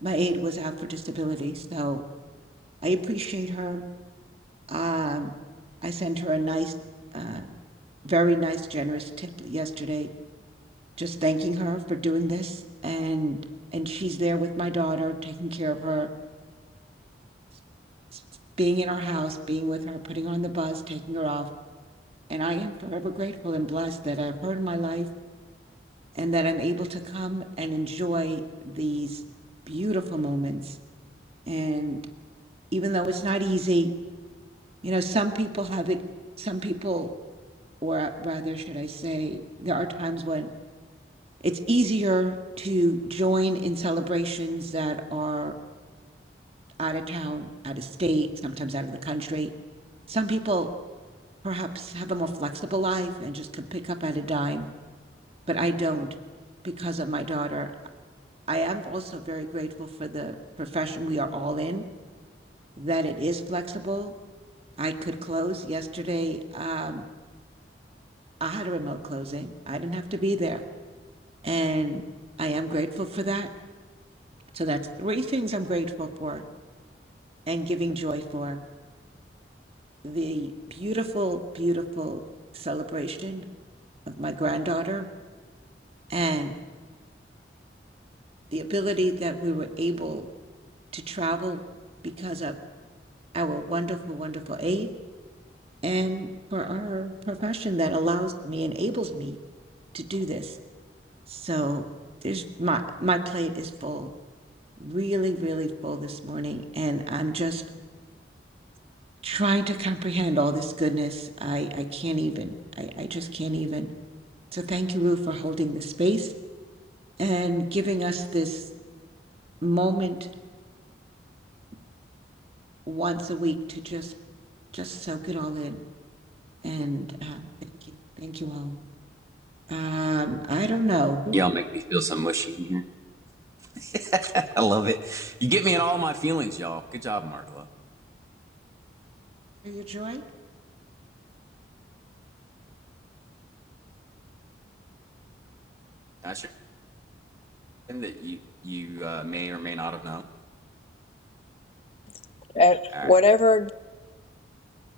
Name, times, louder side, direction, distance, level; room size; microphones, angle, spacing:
voice 1, 0.0-2.0 2.8-3.8 4.7-5.3 5.8-6.7 7.1-7.6 8.0-10.1 11.0-13.4 13.7-16.1 18.1-18.2 18.6-21.5 22.3-25.1 26.1-29.2 29.7-30.8 31.5-32.0 32.7-33.9 34.8-36.0 36.4-37.1 37.8-40.5 41.4-45.5 46.8-49.5 50.1-50.7 51.4-54.7 55.5-56.1 56.6-57.7 58.5-61.8 62.8-64.1 64.8-67.0 68.4-70.6 71.4-72.0 72.4-73.5 74.5-76.4 77.5-78.6 80.0-82.2 82.5-83.5 84.1-85.1 86.1-86.5 88.5-90.3 90.9-91.6 92.0-92.5 93.3-94.9 95.8-99.4 99.9-100.6 101.3-101.8 102.2-104.1 104.8-107.6 109.2-113.9 114.5-116.3 117.2-118.7 119.6-120.3 122.9-124.1 124.7-125.8 126.6-127.5 127.9-128.8 129.7-131.4 139.6-140.2, right 1 dB, 35° right, 1.8 m, -28 dB
voice 2, 131.3-132.8 133.7-137.7 146.2-146.5 147.9-148.4 148.6-150.2 152.9-153.1, right 2 dB, 15° right, 1.2 m, -27 dB
voice 3, 152.5-153.7, left 2 dB, 35° left, 0.7 m, -18 dB
28.5 x 18.5 x 9.4 m
head